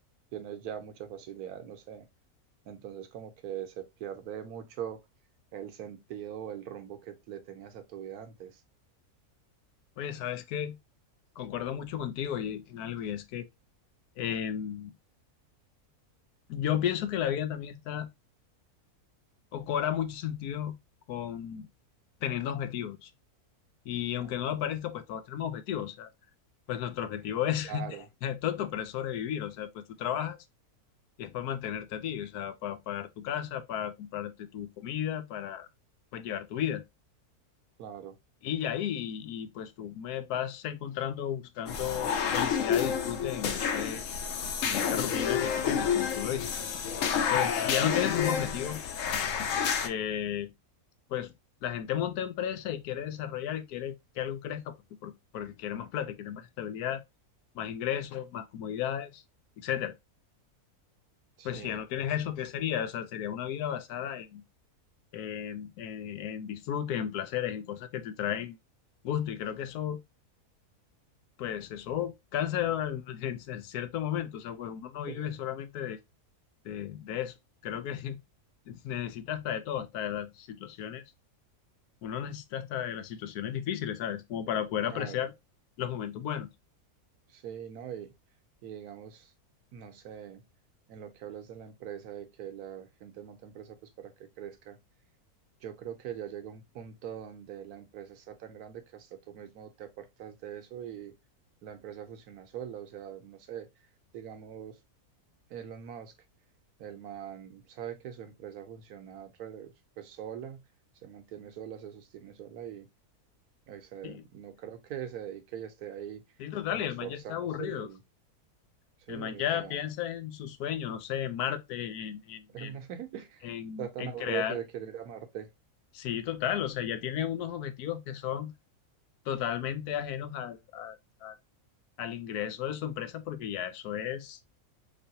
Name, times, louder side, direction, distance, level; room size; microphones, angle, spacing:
voice 1, 0.3-2.1 2.7-5.0 5.5-8.6 24.2-24.3 27.6-28.1 37.8-38.2 47.4-47.9 61.4-61.8 75.1-75.4 84.9-85.3 87.3-88.1 88.6-89.3 89.7-90.4 90.9-94.8 95.6-101.1 101.6-103.7 104.1-104.8 105.5-106.1 106.8-110.6 111.0-112.9 113.7-116.2 116.7-118.0 119.1-119.8 122.5-123.5 123.8-125.5, right 9 dB, 80° right, 1.2 m, -42 dB
voice 2, 10.0-10.8 11.4-13.5 14.2-14.9 16.5-18.1 19.5-20.8 21.1-21.7 22.2-23.1 23.9-26.1 26.7-30.4 31.2-35.7 36.1-36.8 38.4-44.0 44.7-46.5 47.3-48.8 49.8-50.5 51.1-51.3 51.6-54.8 55.0-57.0 57.5-59.2 59.6-60.0 61.4-64.4 65.1-68.6 69.0-70.0 71.4-76.0 76.6-77.3 77.6-78.2 78.7-81.0 82.0-85.3 85.8-86.5 114.0-114.2 116.4-117.9 119.1-122.8 123.4-124.6 125.9-128.5 129.3-131.3 132.0-134.4, left 10 dB, 90° left, 1.1 m, -34 dB
sound 1, 41.7-49.9, left 7 dB, 65° left, 0.9 m, -29 dB
3.3 x 3.0 x 2.7 m
omnidirectional pair, 1.6 m